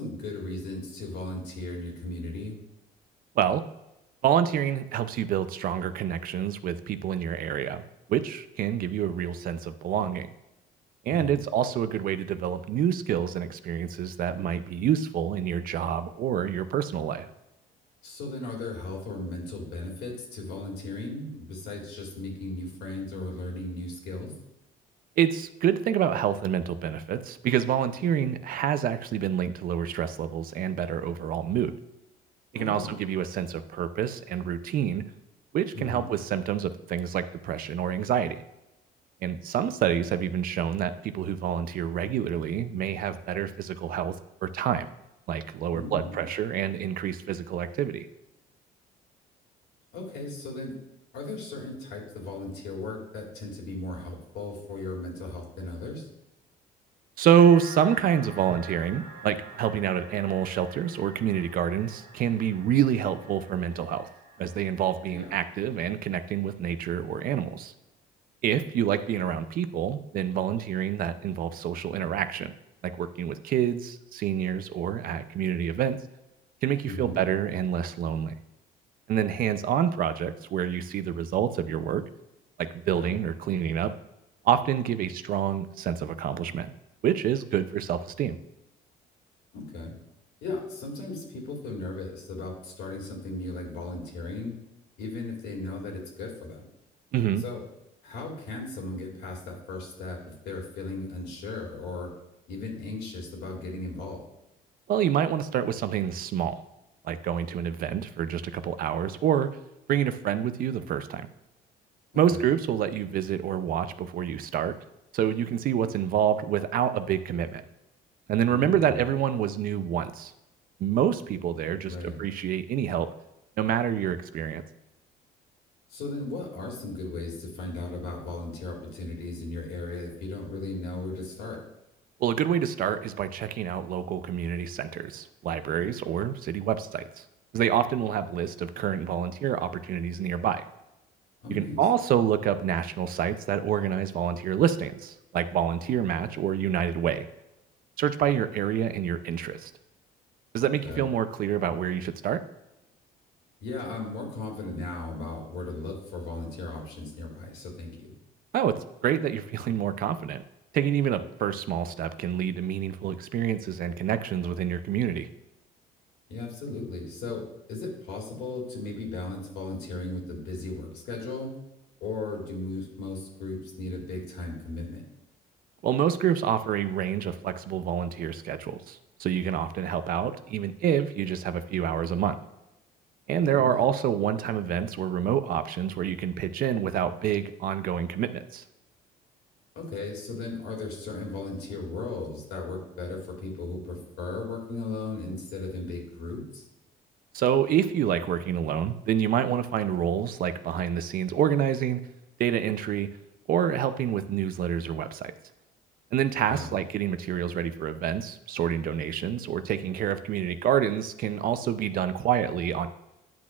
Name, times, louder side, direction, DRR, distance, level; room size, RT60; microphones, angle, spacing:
voice 1, 0.0-2.6 11.1-11.4 18.0-24.3 32.5-33.0 35.7-36.1 45.7-46.3 49.9-50.8 51.1-56.1 65.1-65.3 76.9-77.2 82.9-83.2 89.5-89.9 90.4-94.6 95.0-96.6 97.4-97.6 98.0-100.2 100.4-102.1 102.5-104.2 112.1-112.5 118.5-119.0 121.9-122.2 125.9-131.6 141.4-141.8 150.7-151.1 153.6-158.1 166.3-171.5 172.0-175.0 183.4-183.8 189.8-196.7 206.5-206.7, left 2 dB, 80° left, -1 dB, 2.3 m, -36 dB
voice 2, 4.2-7.8 8.1-10.3 11.1-17.3 25.2-31.7 32.5-35.1 35.5-38.4 39.2-44.2 44.4-44.9 45.3-48.1 57.2-64.1 64.4-67.7 68.4-72.5 72.8-76.0 76.6-78.3 79.1-82.0 82.6-83.9 84.4-86.7 87.0-88.4 97.1-97.4 104.9-106.6 107.0-109.5 109.9-111.2 112.1-114.8 115.1-117.6 118.3-120.3 120.8-123.1 123.6-124.6 132.2-137.2 137.5-140.6 141.5-147.3 148.0-149.7 150.5-152.4 158.5-160.4 160.7-165.3 175.8-182.4 183.3-188.6 197.3-202.0 202.4-203.1 203.5-205.3 206.1-212.9, right 9 dB, 60° right, 12 dB, 0.5 m, -27 dB
sound 1, 57.4-66.0, right 3 dB, 90° right, 1.4 m, -48 dB
10.5 x 6.0 x 2.4 m, 0.92 s
cardioid pair, 110°, 17 cm